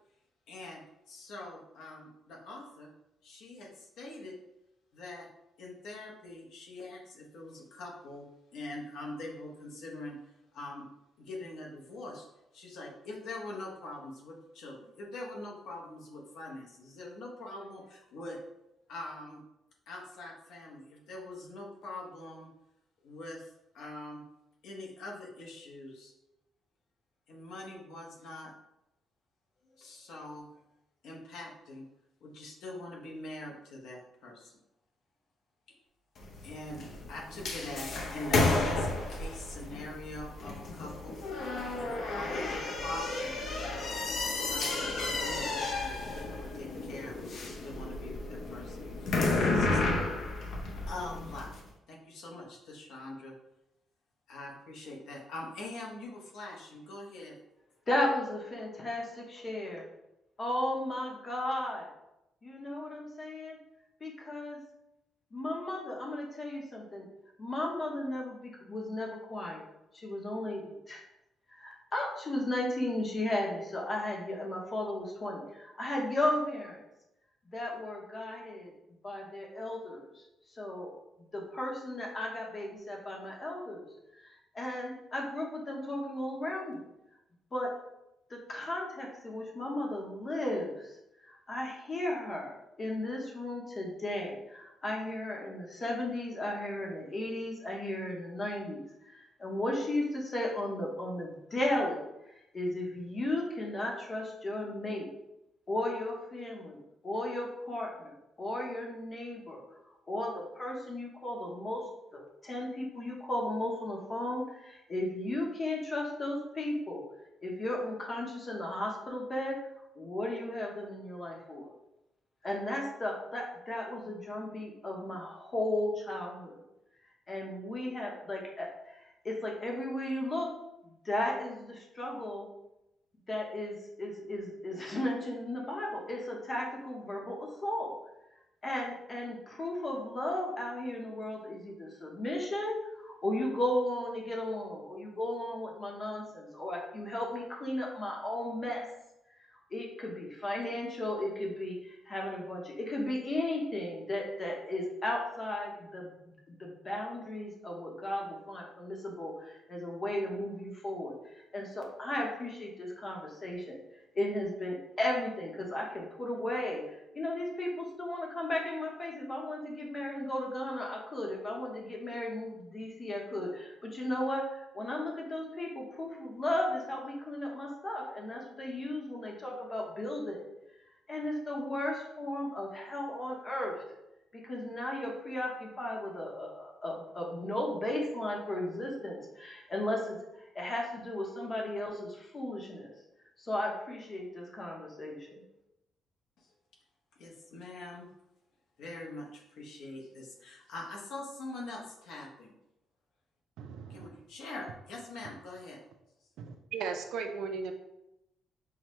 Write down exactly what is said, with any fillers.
And so um, the author, she had stated that in therapy, she asked if there was a couple and um, they were considering um, getting a divorce. She's like, if there were no problems with the children, if there were no problems with finances, if there was no problem with um, outside family, if there was no problem with um, any other issues, and money was not so impacting, would you still want to be married to that person? And I took it as in the case scenario of a couple. Taking care of it, still want to be with that person. Um, wow. Thank you so much, Deshandra. I appreciate that. Um, A M, you were flashing. Go ahead. That was a fantastic share. Oh my God. You know what I'm saying? Because my mother, I'm going to tell you something. My mother never be, was never quiet. She was only, oh, she was nineteen when she had me. So I had, and my father was twenty. I had young parents that were guided by their elders. So the person that I got babysat by my elders. And I grew up with them talking all around me. But the context in which my mother lives, I hear her in this room today. I hear her in the seventies, I hear her in the eighties, I hear her in the nineties. And what she used to say on the on the daily is, if you cannot trust your mate or your family or your partner or your neighbor or the person you call the most, the ten people you call the most on the phone, if you can't trust those people, if you're unconscious in the hospital bed, what do you have them in your life for? And that's the that that was the drumbeat of my whole childhood. And we have, like, it's like everywhere you look, that is the struggle that is is is is mentioned in the Bible. It's a tactical verbal assault. And and proof of love out here in the world is either submission, or you go along to get along, or you go along with my nonsense, or you help me clean up my own mess. It could be financial, it could be having a budget, it could be anything that, that is outside the, the boundaries of what God will find permissible as a way to move you forward. And so I appreciate this conversation. It has been everything, because I can put away, you know, these people still want to come back in my face. If I wanted to get married and go to Ghana, I could. If I wanted to get married and move to D C, I could. But you know what? When I look at those people, proof of love has helped me clean up my stuff. And that's what they use when they talk about building. And it's the worst form of hell on earth, because now you're preoccupied with a, a, a, a no baseline for existence, unless it's, it has to do with somebody else's foolishness. So I appreciate this conversation. Yes, ma'am. Very much appreciate this. Uh, I saw someone else tapping. Can we share? Yes, ma'am. Go ahead. Yes, great morning.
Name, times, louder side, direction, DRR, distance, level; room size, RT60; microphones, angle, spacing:
voice 1, 0.5-0.8 1.1-2.9 3.2-4.4 4.9-5.3 5.6-8.3 8.5-10.2 10.5-10.9 11.2-12.3 12.5-18.4 18.9-19.4 19.9-22.5 23.0-24.2 24.6-26.1 27.3-28.5 29.7-30.5 31.0-31.9 32.2-34.6 36.4-41.2 41.8-43.6 44.5-44.8 45.2-46.0 46.4-50.1 50.9-51.5 51.9-53.3 54.3-57.4 197.2-198.1 198.8-202.5 203.9-205.8, left 2 dB, 80° left, -1 dB, 0.9 m, -44 dB
sound 1, 36.2-51.6, left 2 dB, 55° left, 0.6 m, -32 dB
voice 2, 57.9-59.8 60.4-61.8 62.4-63.6 64.0-64.6 65.3-67.1 67.4-69.6 69.9-71.0 71.5-76.8 77.5-78.7 79.0-80.0 80.6-80.9 81.3-83.9 84.2-86.8 87.5-87.7 88.3-90.9 91.2-105.1 105.7-109.6 110.1-111.8 112.1-117.0 117.4-119.6 120.0-121.7 122.4-126.6 127.3-130.5 130.8-132.5 133.3-137.9 138.6-148.9 149.7-156.1 156.5-163.8 164.1-180.4 181.1-183.8 184.3-192.9 193.4-195.4, left 1 dB, 25° left, -1 dB, 0.8 m, -35 dB
voice 3, 203.6-204.1 206.4-207.7, right 5 dB, 85° right, 6 dB, 0.4 m, -37 dB
5.7 x 2.1 x 3.0 m, 0.89 s
cardioid pair, 155°, 0 cm